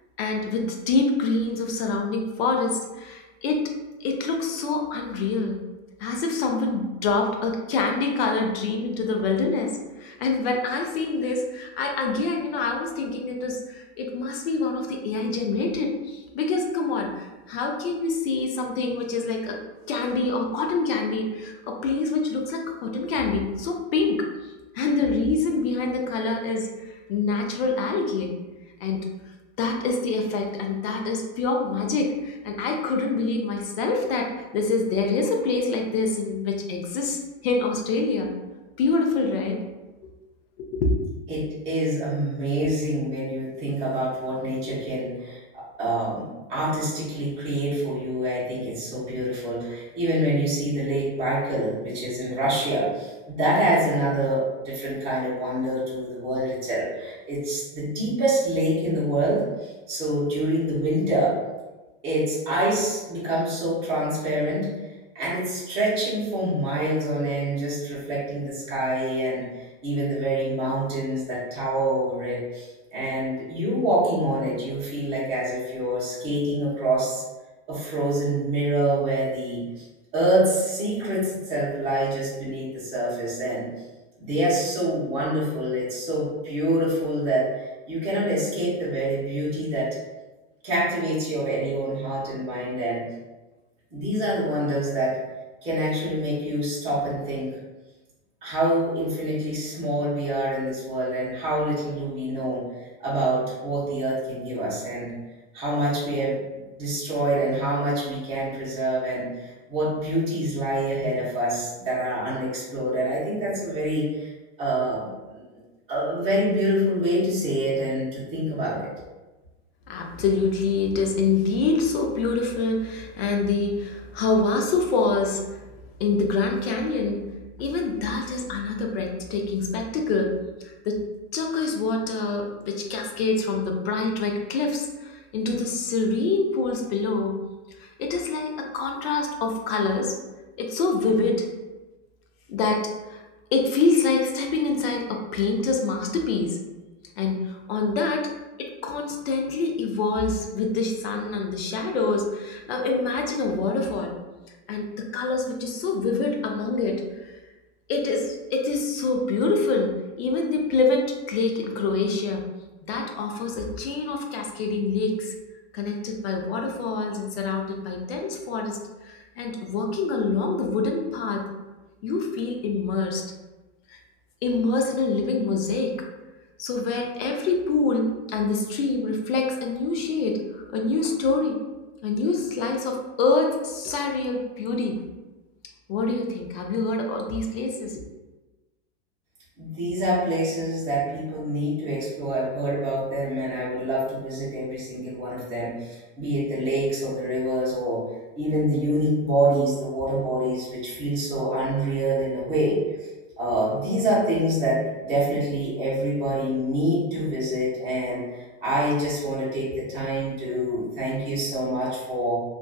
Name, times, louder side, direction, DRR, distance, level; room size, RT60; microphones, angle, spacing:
voice 1, 0.2-3.6 4.0-5.6 6.0-9.7 10.0-19.6 19.9-24.2 24.7-28.3 28.8-29.0 29.6-38.3 38.8-39.6 40.6-40.9 119.9-125.6 126.0-127.3 127.6-130.4 130.6-131.0 131.3-137.3 137.8-140.1 140.6-141.4 142.5-143.2 143.5-146.5 147.2-148.3 148.6-154.1 154.7-154.9 155.1-157.3 157.9-162.4 162.9-165.3 165.7-168.8 169.0-171.4 172.0-173.2 173.9-174.0 174.4-175.9 176.6-181.6 182.0-184.9 185.9-188.0, left 3 dB, 60° left, 2 dB, 0.6 m, -26 dB
voice 2, 41.3-61.3 62.0-64.8 65.1-77.2 77.7-79.8 80.1-83.7 84.2-87.5 87.9-90.0 90.6-93.0 93.9-95.2 95.6-97.5 98.4-102.6 103.0-105.1 105.5-114.3 114.6-115.4 115.9-118.9 189.6-198.0 198.4-202.8 203.4-212.4, right 1 dB, 15° right, -9 dB, 0.6 m, -26 dB
2.6 x 2.3 x 2.2 m, 1.1 s
supercardioid pair, 170°, 34 cm